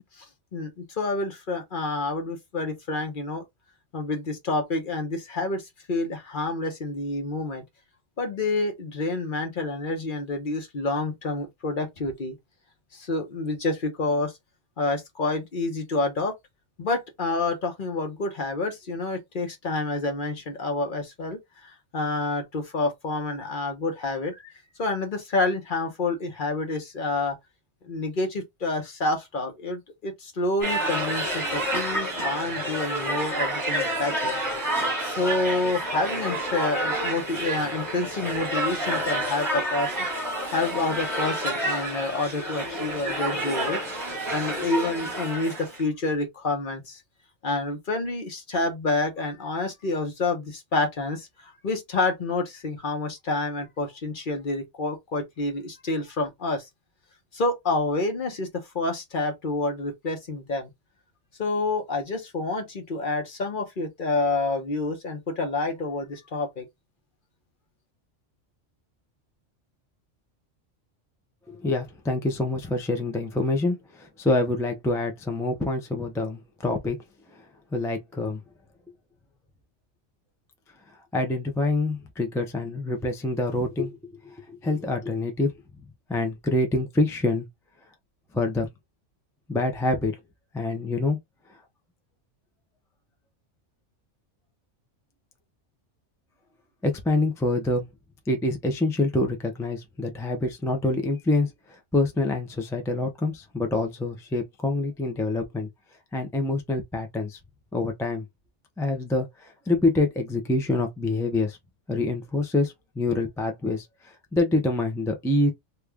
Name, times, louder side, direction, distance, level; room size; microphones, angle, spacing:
voice 1, 0.5-3.4 3.9-7.6 8.2-12.3 12.9-14.3 14.8-16.3 16.8-24.5 24.8-27.4 27.8-34.4 35.0-40.0 40.3-43.8 44.3-47.0 47.4-56.7 57.3-60.7 61.4-66.7, left 2 dB, 45° left, 1.0 m, -28 dB
sound 1, 30.6-45.8, right 1 dB, 15° right, 1.4 m, -29 dB
voice 2, 71.5-77.0 77.7-78.4 81.1-85.5 86.1-87.5 88.3-88.7 89.5-90.1 90.5-91.2 96.8-97.9 98.3-105.7 106.1-107.4 107.7-108.2 108.8-111.6 111.9-115.5, left 2 dB, 5° left, 0.4 m, -26 dB
3.0 x 2.4 x 3.4 m
omnidirectional pair, 1.3 m